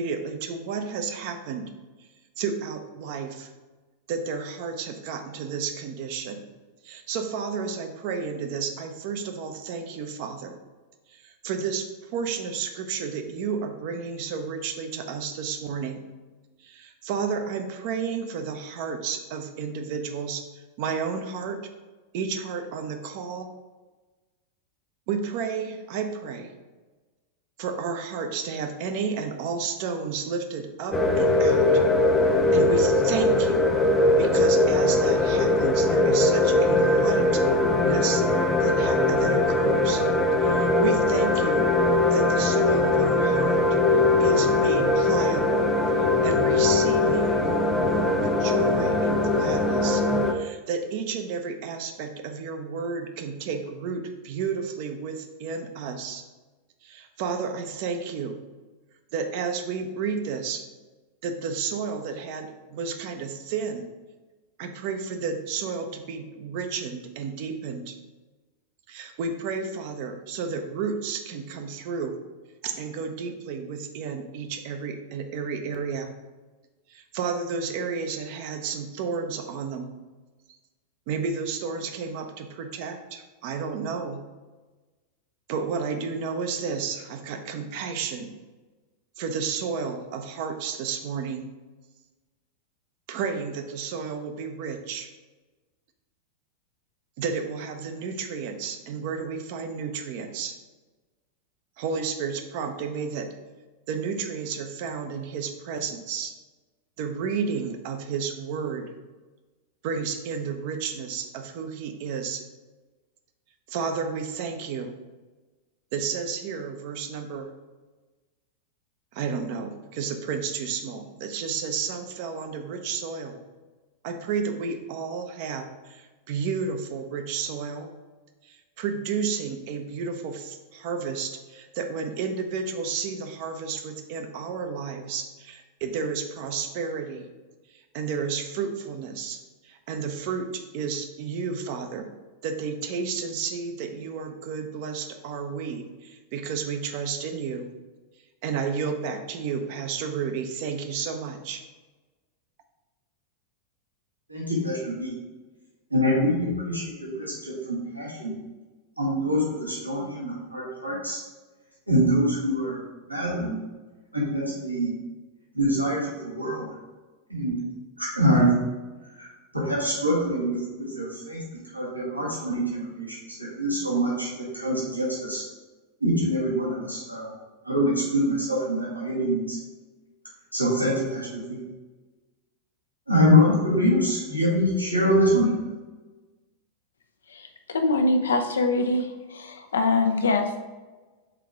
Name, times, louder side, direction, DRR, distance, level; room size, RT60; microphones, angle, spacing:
voice 1, 0.0-1.7 2.0-2.1 2.4-3.5 4.1-6.4 6.8-10.6 11.1-16.0 16.6-20.4 20.8-21.6 22.1-23.5 25.1-26.5 27.6-31.6 32.5-33.7 34.2-37.4 37.8-38.2 38.6-40.0 40.4-41.8 42.1-43.6 44.2-45.7 46.0-56.2 56.8-58.4 59.1-60.6 61.2-63.9 64.6-67.9 68.9-72.2 72.6-76.1 76.9-79.9 81.1-84.2 85.5-88.3 89.2-91.5 93.1-95.1 97.2-100.6 101.8-103.3 103.9-106.3 107.0-108.9 109.8-112.4 113.7-114.9 115.9-117.5 119.1-123.4 124.0-127.9 128.4-137.2 137.7-142.1 142.4-147.7 148.4-151.6, right 5 dB, 45° right, 6 dB, 0.7 m, -32 dB
sound 1, 30.9-50.3, left 2 dB, 15° left, 0.6 m, -21 dB
voice 2, 154.3-155.1 155.9-158.3 159.0-161.2 161.9-162.8 163.1-163.6 164.1-164.9 165.5-166.7 167.3-167.5 168.0-168.5 169.2-169.3 169.5-171.4 171.7-175.4 176.0-177.3 177.7-179.6 180.5-181.6 183.1-185.5, equal, 90° right, -6 dB, 1.8 m, -24 dB
voice 3, 187.3-190.6, left 3 dB, 70° left, 6 dB, 0.6 m, -24 dB
5.8 x 4.6 x 3.7 m, 1.2 s
figure-of-eight pair, 90°, 0 cm